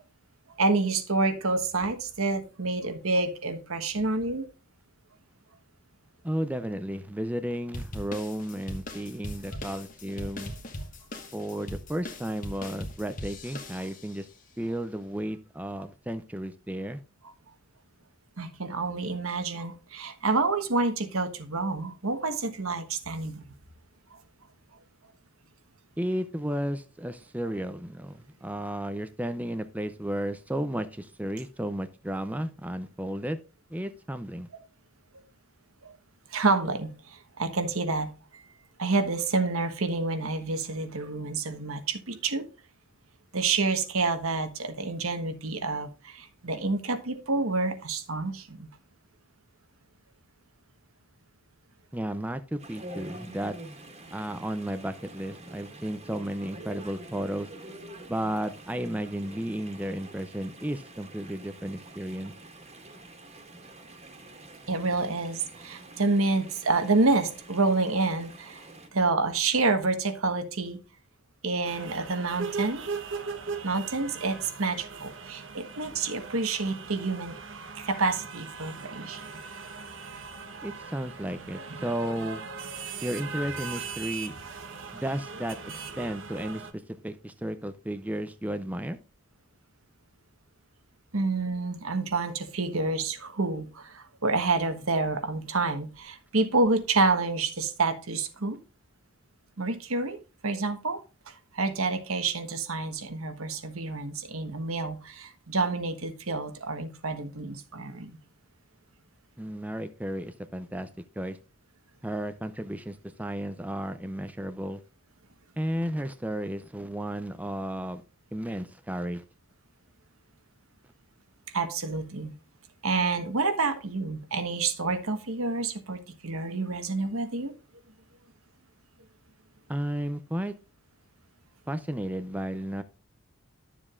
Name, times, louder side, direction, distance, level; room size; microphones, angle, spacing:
voice 1, 0.6-4.5 18.4-23.4 35.1-35.2 36.3-36.9 37.4-38.1 38.8-42.5 43.3-48.7 64.7-68.6 68.9-70.8 71.4-72.8 73.6-77.4 77.8-79.2 91.1-98.6 99.6-101.0 101.5-108.2 121.5-122.3 122.8-127.5, right 3 dB, 80° right, 1.3 m, -28 dB
voice 2, 6.2-10.5 11.3-14.3 14.6-17.0 26.0-33.4 33.7-34.5 51.9-53.6 54.1-57.5 58.1-62.3 80.6-82.4 83.0-84.3 84.9-85.6 86.0-89.0 109.4-110.9 111.2-111.4 112.0-114.8 115.6-118.0 118.3-119.2 129.7-130.5 131.7-132.8, right 1 dB, 5° right, 0.5 m, -33 dB
sound 1, 7.7-14.2, left 1 dB, 40° left, 1.4 m, -40 dB
Chatter / Stream, 52.6-68.9, right 1 dB, 30° right, 1.7 m, -47 dB
sound 2, 71.6-86.7, right 5 dB, 60° right, 1.1 m, -39 dB
12.0 x 7.3 x 2.5 m
head